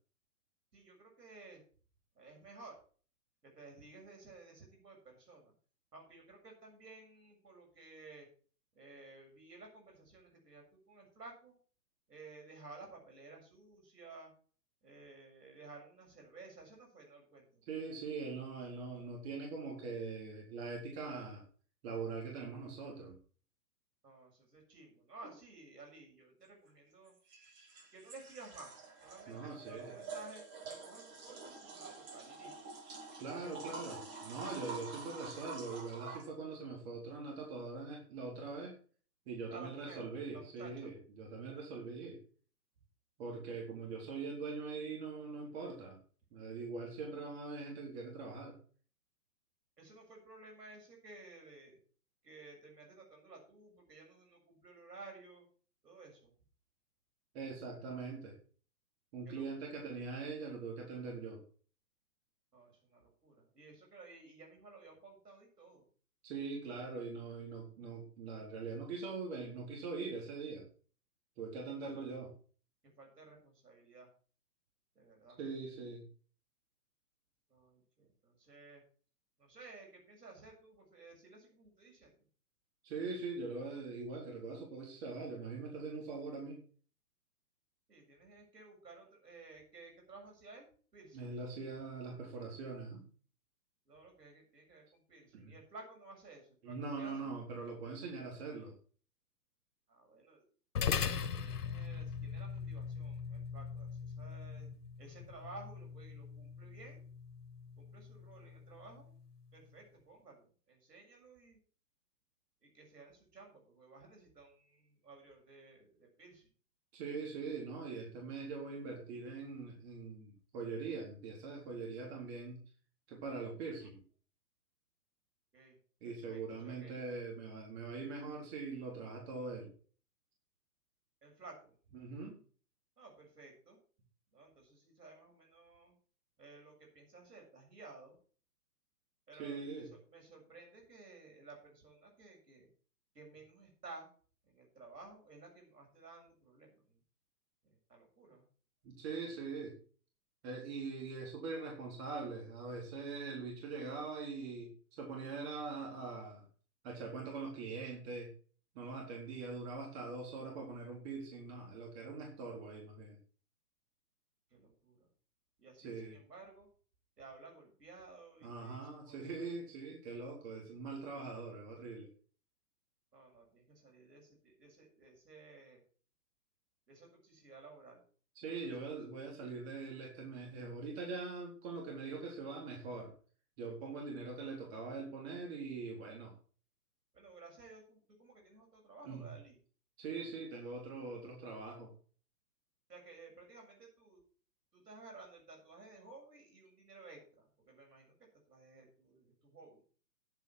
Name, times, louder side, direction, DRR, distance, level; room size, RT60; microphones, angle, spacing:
voice 1, 0.7-1.6 2.1-2.8 3.4-5.5 5.9-8.3 8.8-11.5 12.1-14.3 14.8-17.6 24.0-27.1 27.9-32.5 33.3-33.9 39.5-40.9 49.8-51.8 52.2-55.4 55.8-56.3 59.2-59.4 62.5-65.9 71.8-71.9 73.0-74.1 75.0-75.4 77.5-78.8 79.4-82.2 87.9-91.3 93.9-97.3 99.9-100.5 101.3-103.9 104.2-104.7 105.0-107.0 107.8-109.2 109.5-111.6 112.6-116.5 123.8-123.9 125.5-125.8 126.0-126.9 131.2-131.7 133.0-133.8 134.3-135.9 136.4-138.2 139.3-142.7 143.1-144.1 144.4-147.0 147.7-148.5 164.5-165.1 165.6-166.7 167.2-168.8 169.0-169.2 173.1-175.8 176.9-178.0 178.6-178.9 187.1-189.6 192.9-194.2 194.7-199.8, right 3 dB, 80° right, 2 dB, 7.6 m, -55 dB
voice 2, 17.7-21.4 21.8-23.2 29.3-30.0 33.2-38.7 39.3-42.2 43.2-46.0 46.3-48.6 57.3-58.4 59.1-61.4 66.2-70.6 71.4-72.3 75.4-76.1 82.8-86.6 91.1-93.0 95.3-95.5 96.6-98.7 116.9-122.6 123.1-124.0 126.0-129.7 131.9-132.4 139.4-139.9 148.8-149.8 150.4-156.4 156.8-158.3 158.7-163.2 165.8-166.2 168.4-172.1 178.4-183.1 183.6-186.3 189.0-189.3 190.0-191.9, right 4 dB, 40° right, -1 dB, 4.1 m, -42 dB
sound 1, 25.2-25.4 27.1-36.3, right 4 dB, 20° right, 2.0 m, -48 dB
sound 2, 100.8-109.4, left 6 dB, 70° left, 1.6 m, -41 dB
11.0 x 8.4 x 6.1 m, 0.42 s
hypercardioid pair, 135°, 48 cm